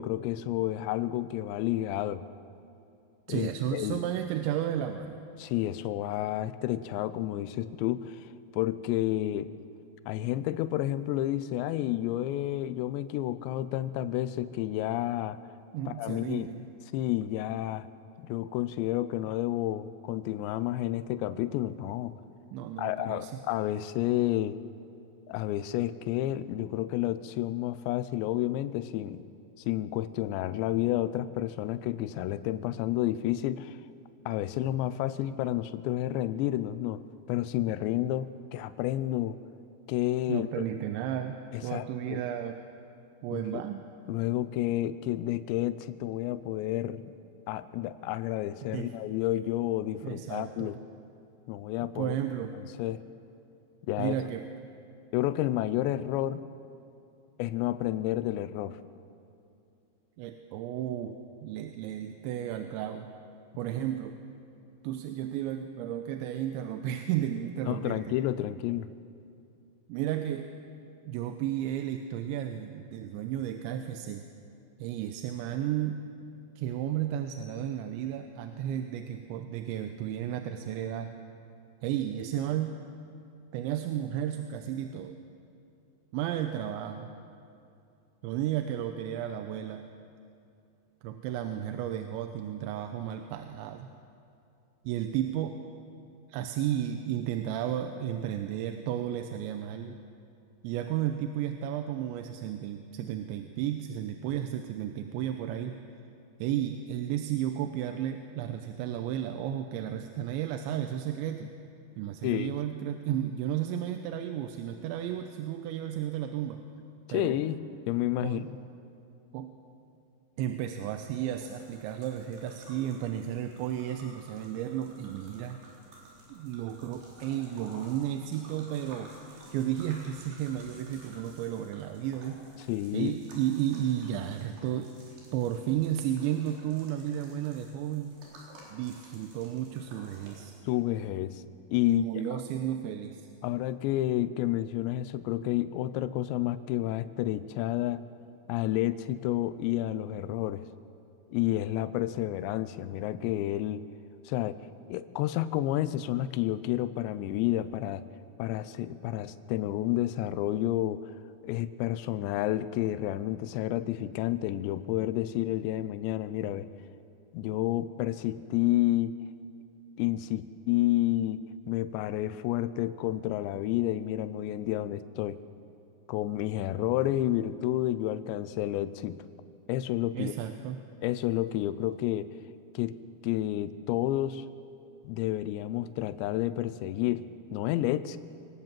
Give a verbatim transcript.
Creo que eso es algo que va ligado. Sí, El, eso, eso van el- estrechados de la mano. sí, eso va estrechado, como dices tú, porque hay gente que, por ejemplo, dice, ay, yo he, yo me he equivocado tantas veces que ya, Mm, para se rinde. mí, sí, ya, yo considero que no debo continuar más en este capítulo. No, No, a, no creo así. a, a veces, a veces que yo creo que la opción más fácil, obviamente, sin, sin cuestionar la vida de otras personas que quizás le estén pasando difícil, a veces lo más fácil para nosotros es rendirnos, ¿no? Pero si me rindo, ¿qué aprendo? No ¿Qué? aprendiste nada. Toda tu Exacto. vida fue en Lu- vano. Luego, ¿qué, qué- de qué éxito voy a poder a- da- agradecerle a Dif- Dios yo o Exacto. disfrutarlo? No voy a Por poder. ejemplo, Entonces, ya mira es. que Yo creo que el mayor error es no aprender del error. Eh, oh, le, le diste al clavo. Por ejemplo, tú, se- yo te iba, perdón que te haya interrumpido, tenía que No, interrumpirte. tranquilo, tranquilo. Mira que yo pillé la historia del, del dueño de K F C. Ey, ese man, qué hombre tan salado en la vida antes de, de que, fue- de que estuviera en la tercera edad. Ey, ese man tenía su mujer, su casita y todo. Mal el trabajo. Lo único que lo quería era la abuela. Creo que la mujer lo dejó, tiene un trabajo mal pagado. Y el tipo así intentaba emprender, todo le salía mal. Y ya cuando el tipo ya estaba como de sesenta y- setenta y pico, sesenta y polla, setenta y polla por ahí, ey, él decidió copiarle la receta a la abuela. Ojo, que la receta nadie la sabe, eso es secreto. El man se lo llevó, Sí, al- creo- em, yo no sé si el man estará vivo, si no estará vivo, se tuvo que llevar el señor de la tumba. Pero sí, yo me imagino. o- o- empezó así a, a aplicar la receta así, empanizar el pollo y ella se empezó a venderlo. Y mira, logró, ey, logró un éxito, pero yo diría que ese es el mayor éxito que uno puede lograr en la vida, ¿no? Sí, Ey, y, y, y ya, el resto, por fin el siguiendo tuvo una vida buena de joven, disfrutó mucho su vejez tu vejez. y Y murió siendo feliz. ahora que, que mencionas eso, creo que hay otra cosa más que va estrechada al éxito y a los errores, y es la perseverancia. Mira que él, o sea, eh, cosas como esas son las que yo quiero para mi vida, para, para, hacer- para tener un desarrollo eh, personal que realmente sea gratificante, el yo poder decir el día de mañana, mira, ve, yo persistí, insistí, me paré fuerte contra la vida y mírame hoy en día donde estoy. Con mis errores y virtudes yo alcancé el éxito. Eso es lo que yo, Exacto. eso es lo que yo creo que, que, que todos deberíamos tratar de perseguir. No el éxito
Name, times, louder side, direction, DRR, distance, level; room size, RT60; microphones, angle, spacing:
voice 1, 0.0-2.3 3.3-4.0 5.4-8.3 8.5-9.5 10.1-15.4 15.9-16.5 16.9-17.9 18.2-22.2 22.8-24.6 25.3-29.2 29.7-33.8 34.3-37.0 37.3-39.4 39.9-40.7 41.5-42.2 43.3-43.6 44.1-47.0 47.5-50.8 51.5-52.2 52.6-53.0 53.9-54.1 55.1-56.4 57.4-58.8 67.7-68.9 112.2-112.6 117.1-117.6 117.9-118.4 132.7-133.2 140.7-141.4 141.7-142.1 143.4-148.0 148.5-150.6 151.3-153.8 154.3-154.6 154.9-158.0 158.4-161.0 161.4-166.7 167.3-169.2 170.0-175.4 176.1-179.2 179.7-180.3 181.0-182.3 182.7-183.0 183.2-184.5 185.0-187.2 187.5-188.2, left 14 dB, 80° left, 14 dB, 2.8 m, -30 dB
voice 2, 3.3-5.2 15.7-16.7 22.5-23.4 40.3-42.6 43.2-43.9 48.7-49.0 50.0-50.8 51.8-52.6 54.0-54.5 60.2-63.1 63.6-64.2 64.8-68.0 69.9-70.5 71.0-74.3 74.8-76.0 76.6-81.1 81.8-82.8 83.5-85.2 86.1-87.1 88.2-89.9 91.0-93.9 94.8-95.6 96.3-100.0 100.6-105.8 106.4-111.5 112.0-116.6 117.1-117.4 118.2-118.5 119.3-119.5 120.4-125.6 126.3-134.9 135.3-138.2 138.7-140.5 141.9-143.3 180.1-180.8, right 11 dB, 85° right, 7 dB, 3.1 m, -33 dB
sound 1, 121.3-140.6, right 1 dB, 65° right, 6.2 m, -53 dB
23.5 x 18.0 x 7.6 m, 2.6 s
omnidirectional pair, 5.3 m